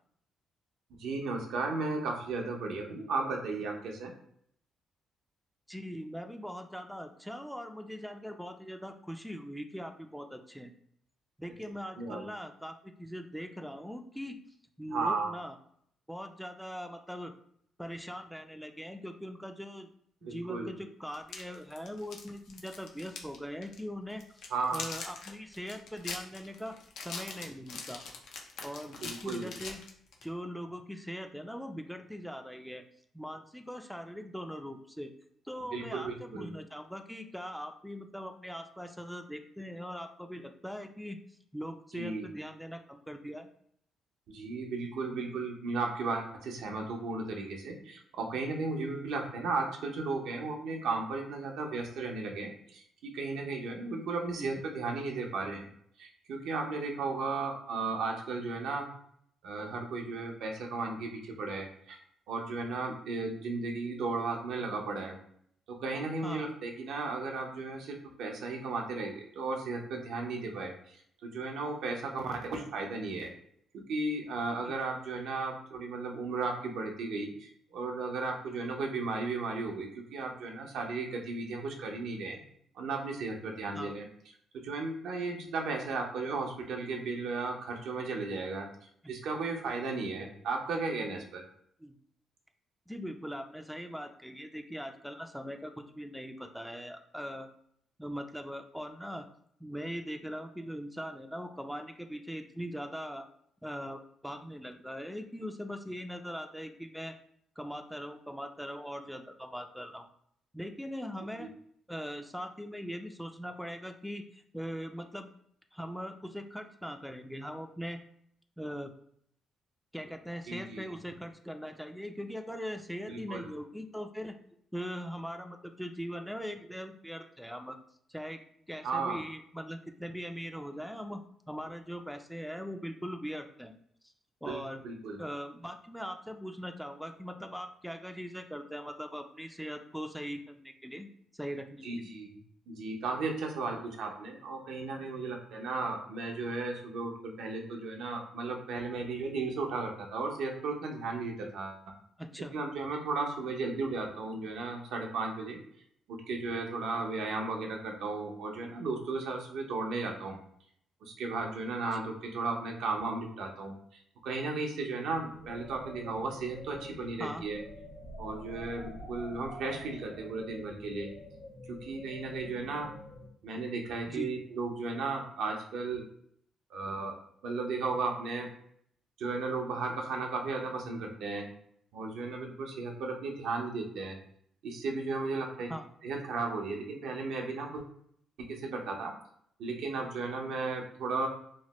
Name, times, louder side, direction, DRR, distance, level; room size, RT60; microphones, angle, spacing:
voice 1, 1.0-4.1 12.0-12.2 14.9-15.4 20.2-20.7 24.5-24.9 29.0-29.5 35.7-36.5 41.9-42.3 44.3-55.7 56.0-58.9 59.4-62.0 62.3-65.1 65.7-71.0 71.2-73.3 73.9-82.4 82.8-84.1 84.5-88.7 89.1-91.4 111.4-111.5 120.5-120.9 123.1-123.5 128.8-129.2 134.4-135.2 141.8-142.3 142.7-151.8 152.5-155.6 156.1-160.4 161.0-163.8 164.2-167.6 168.2-171.1 171.7-172.9 173.4-176.1 176.7-177.1 177.4-178.5 179.2-181.5 181.9-184.2 184.6-185.7 186.0-187.8 188.4-189.1 189.6-191.3, right 3 dB, 80° right, 2 dB, 0.6 m, -35 dB
voice 2, 5.7-10.7 11.4-14.4 14.8-15.6 16.1-17.3 17.8-19.9 20.3-24.2 24.7-28.0 28.6-29.8 30.2-32.8 33.1-35.1 35.5-41.2 41.5-43.5 54.4-54.6 66.2-66.5 74.7-74.8 83.7-83.9 91.8-92.0 92.9-97.5 98.0-99.3 99.6-103.3 103.6-107.2 107.6-110.1 110.5-111.5 111.9-115.3 115.7-118.0 118.6-118.9 119.9-124.4 124.7-127.8 128.1-128.4 128.7-131.2 131.5-133.7 134.4-134.8 135.2-141.1 141.3-142.0 152.2-152.5 162.1-162.2 167.2-167.5 174.1-174.3 185.7-185.9, equal, ahead, 5 dB, 0.3 m, -41 dB
sound 1, 21.1-23.4 23.6-23.8 24.2-30.3, left 5 dB, 80° left, 0.5 m, -42 dB
sound 2, 165.1-173.3, left 1 dB, 55° left, 1.3 m, -48 dB
3.0 x 2.1 x 3.0 m, 0.67 s
cardioid pair, 90°, 0 cm